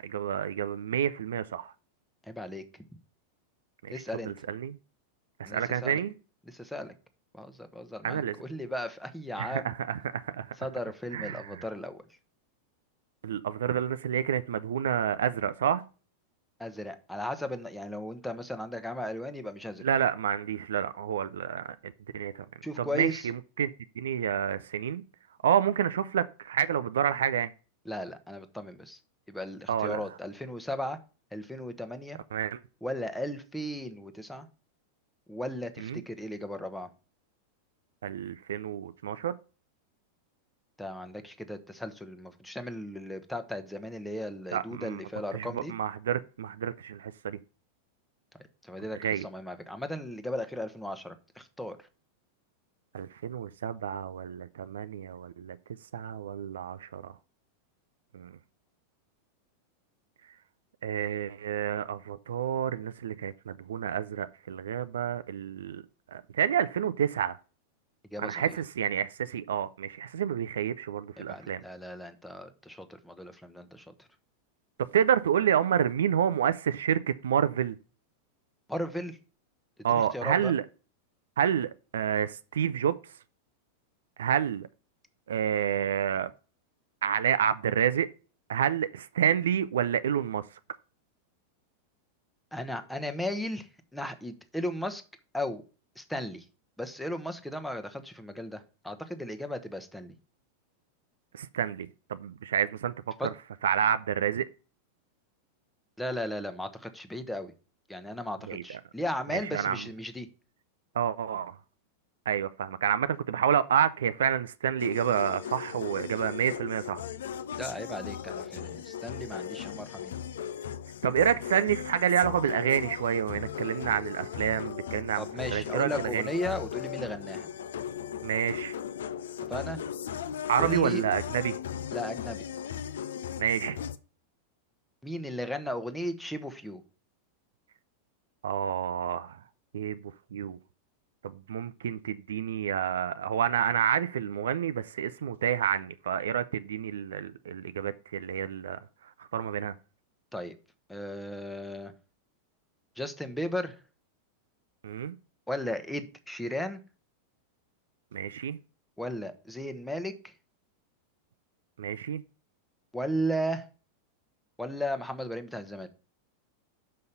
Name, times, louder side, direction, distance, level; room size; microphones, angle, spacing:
voice 1, 0.0-1.7 3.8-4.8 5.4-6.1 8.0-8.4 9.4-10.5 11.1-11.6 13.2-15.8 19.8-22.5 22.8-23.7 24.0-25.0 25.4-27.5 29.7-30.0 32.3-32.6 35.8-36.0 38.0-39.3 44.5-45.0 45.3-47.4 48.9-49.2 52.9-55.6 55.9-57.1 58.1-58.3 60.8-65.8 66.1-67.4 68.2-71.6 74.9-77.8 79.8-80.7 81.4-83.0 84.2-84.7 85.3-86.3 87.0-88.1 88.5-90.4 101.3-102.9 103.2-103.3 103.6-104.5 108.5-108.8 109.3-109.9 110.9-111.6 112.3-117.0 121.0-126.3 128.2-128.7 130.5-131.6 133.4-133.8 138.4-139.4 139.7-140.6 141.2-148.8 149.2-149.7 154.8-155.2 158.1-158.6 161.8-162.2, right 9 dB, 65° right, 0.4 m, -29 dB
voice 2, 2.3-2.6 3.9-4.3 5.5-6.0 6.5-6.9 7.3-9.7 10.6-12.0 16.6-19.8 22.6-23.3 27.9-29.0 29.3-31.0 31.3-32.2 32.8-34.5 35.3-36.9 40.8-45.7 48.6-51.8 68.1-68.5 71.2-73.8 78.7-79.2 79.9-80.5 92.5-95.0 95.3-95.6 96.0-96.4 96.8-100.1 103.2-103.3 106.0-107.5 107.9-110.3 117.6-120.2 125.2-127.5 129.5-129.8 130.6-131.0 131.9-132.5 135.0-136.8 150.3-150.5 150.9-151.9 153.0-153.8 155.5-156.8 159.0-160.3 162.9-163.6 164.6-165.9, equal, 5° left, 1.0 m, -36 dB
sound 1, 114.8-134.0, left 9 dB, 60° left, 0.5 m, -37 dB
6.6 x 5.4 x 6.8 m
figure-of-eight pair, 90°, 0 cm